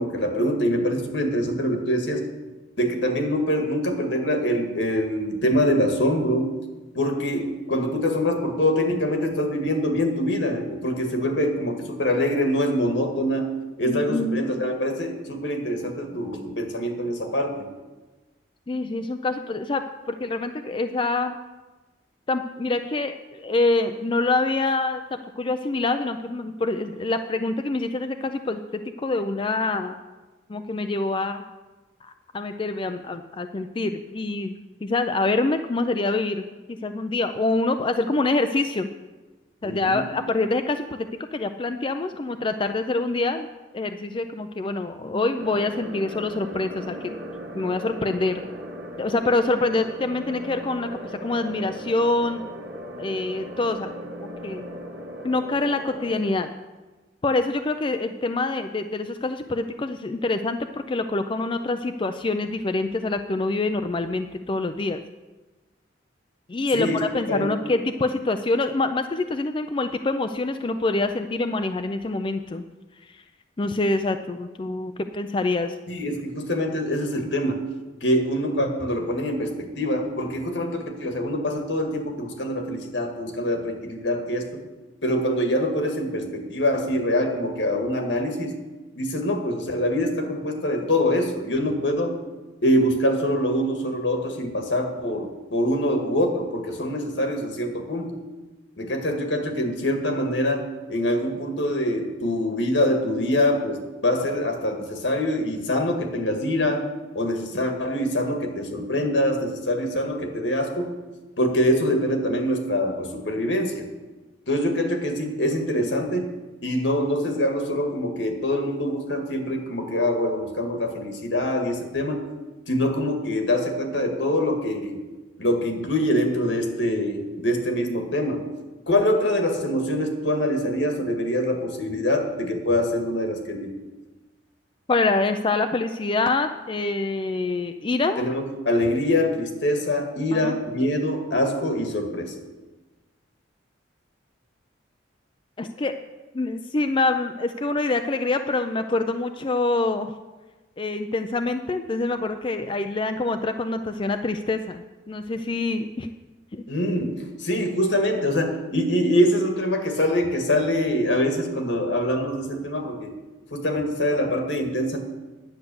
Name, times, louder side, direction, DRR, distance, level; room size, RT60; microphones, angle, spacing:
voice 1, 0.0-2.2 2.8-6.5 6.9-13.5 13.8-17.7 39.6-40.0 66.7-67.0 67.3-67.5 75.9-77.6 78.0-84.6 85.0-88.6 89.0-92.2 92.6-98.2 98.8-100.6 100.9-106.8 107.1-110.9 111.4-113.8 114.5-116.3 116.6-122.2 122.7-125.0 125.4-128.4 128.9-133.7 138.2-142.3 156.7-163.1 163.5-165.0, left 1 dB, 80° left, 4 dB, 1.8 m, -24 dB
voice 2, 13.9-14.5 18.7-21.4 22.3-30.0 30.5-31.4 32.0-34.5 34.8-38.9 39.6-43.5 43.7-47.1 47.5-48.4 49.0-52.4 53.0-53.9 54.4-54.6 55.2-56.5 57.2-65.0 66.5-72.6 73.6-75.7 134.9-138.2 140.3-140.6 145.6-145.9 146.3-150.1 150.8-156.1 156.5-156.6, left 2 dB, 30° left, 7 dB, 0.4 m, -25 dB
sound 1, 45.4-56.3, equal, 65° right, 1.5 m, -37 dB
10.0 x 8.1 x 7.0 m, 1.2 s
head